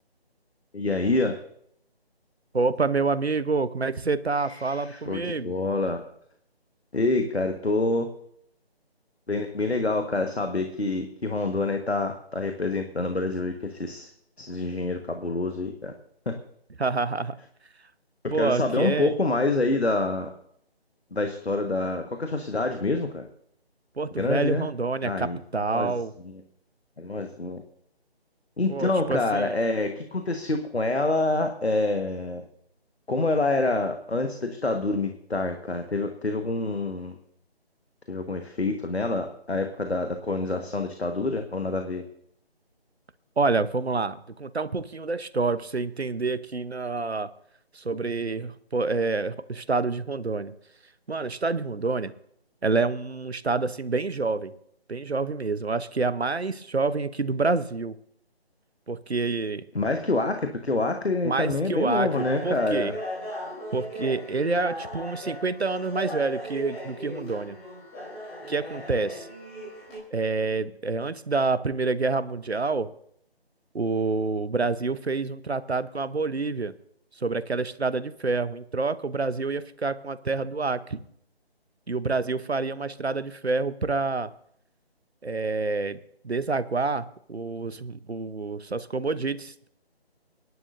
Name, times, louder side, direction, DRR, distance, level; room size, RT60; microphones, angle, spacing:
voice 1, 0.7-1.4 4.5-6.0 6.9-8.1 9.3-14.1 14.4-15.9 16.2-16.3 18.4-20.3 21.1-23.2 24.2-24.7 25.0-25.4 25.7-25.9 26.2-26.4 27.0-27.6 28.6-32.4 33.1-37.2 38.1-42.0 59.7-62.9, left 2 dB, 80° left, 5 dB, 1.5 m, -27 dB
voice 2, 2.5-5.5 16.8-17.4 18.3-19.1 24.0-25.3 25.5-26.1 28.7-29.6 43.4-47.3 47.7-50.5 51.1-52.1 52.6-54.5 54.9-58.0 58.9-59.6 61.2-62.9 63.7-67.6 68.5-69.3 70.1-72.9 73.7-76.7 77.2-81.0 81.9-84.3 85.2-86.0 86.2-89.7, right 3 dB, 80° right, 15 dB, 1.0 m, -27 dB
sound 1, 62.1-70.0, left 1 dB, 15° left, 3.8 m, -38 dB
26.0 x 11.0 x 2.6 m, 0.68 s
figure-of-eight pair, 155°, 32 cm